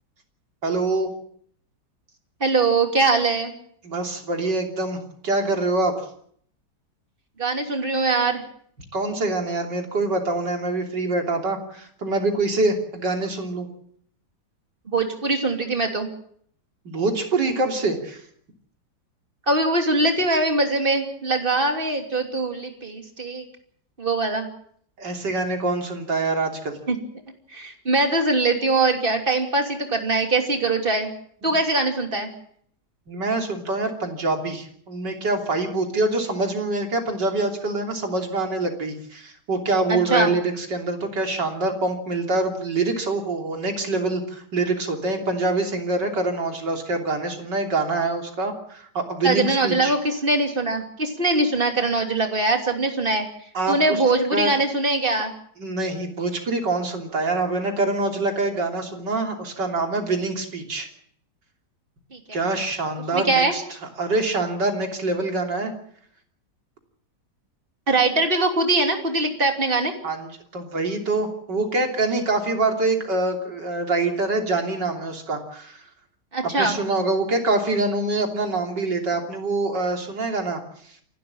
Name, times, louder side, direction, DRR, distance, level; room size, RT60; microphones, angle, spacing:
voice 1, 0.6-1.1 3.8-6.1 8.9-13.7 16.9-18.2 25.0-26.8 31.4-31.6 33.1-49.9 53.5-54.0 54.3-54.5 55.6-60.9 62.3-63.6 64.0-65.7 70.0-75.8 76.6-80.6, right 2 dB, 85° right, 3 dB, 3.9 m, -25 dB
voice 2, 2.4-3.5 7.4-8.4 14.9-16.1 19.5-23.4 24.0-24.5 26.9-27.0 27.5-31.1 31.4-32.3 39.9-40.3 49.2-53.3 53.7-55.3 62.1-62.4 63.1-63.6 67.9-69.9 76.3-76.8, right 2 dB, 30° right, 4 dB, 3.2 m, -22 dB
28.0 x 12.5 x 8.8 m, 0.64 s
omnidirectional pair, 1.8 m